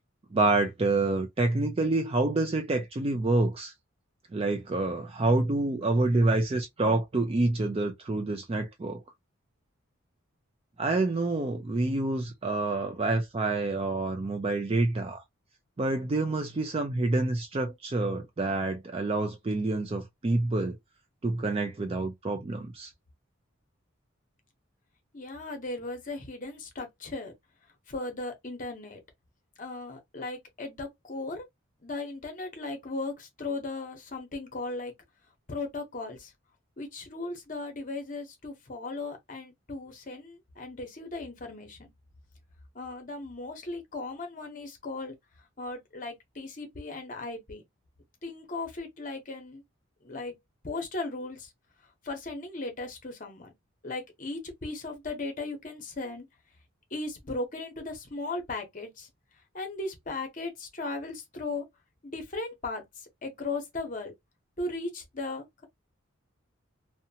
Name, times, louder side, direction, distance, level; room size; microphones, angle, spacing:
voice 1, 0.3-3.7 4.3-9.0 10.8-15.2 15.8-20.8 21.2-22.9, right 2 dB, 30° right, 0.4 m, -27 dB
voice 2, 25.1-27.3 27.9-29.0 29.6-31.5 31.8-34.9 35.5-36.3 36.8-41.9 42.7-45.1 45.6-47.6 48.2-49.6 50.0-50.3 50.6-51.5 52.0-53.5 53.8-56.2 56.9-59.1 59.5-61.7 62.0-62.8 63.2-64.1 64.6-65.6, left 2 dB, 40° left, 0.8 m, -37 dB
2.8 x 2.1 x 2.7 m
head